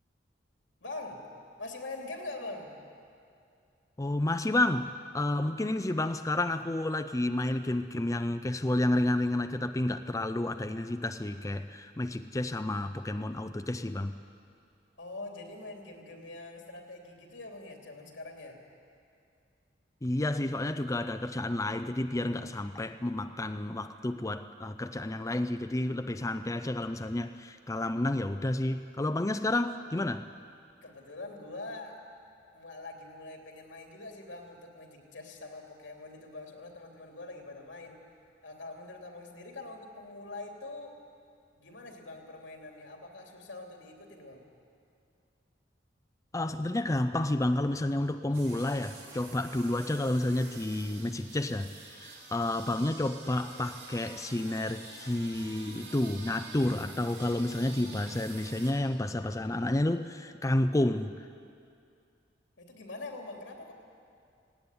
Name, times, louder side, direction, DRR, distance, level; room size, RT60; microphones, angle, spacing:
voice 1, 0.8-1.2 1.6-2.8 15.0-18.6 30.8-32.1 32.5-38.0 38.4-41.0 41.6-44.5 62.6-63.7, left 2 dB, 90° left, 1 dB, 3.1 m, -44 dB
voice 2, 4.0-4.9 5.1-14.2 20.0-30.3 46.3-61.2, left 1 dB, 15° left, 8 dB, 0.5 m, -30 dB
sound 1, 48.3-58.7, right 3 dB, 65° right, 5.8 m, -48 dB
17.5 x 17.5 x 9.7 m, 2.4 s
head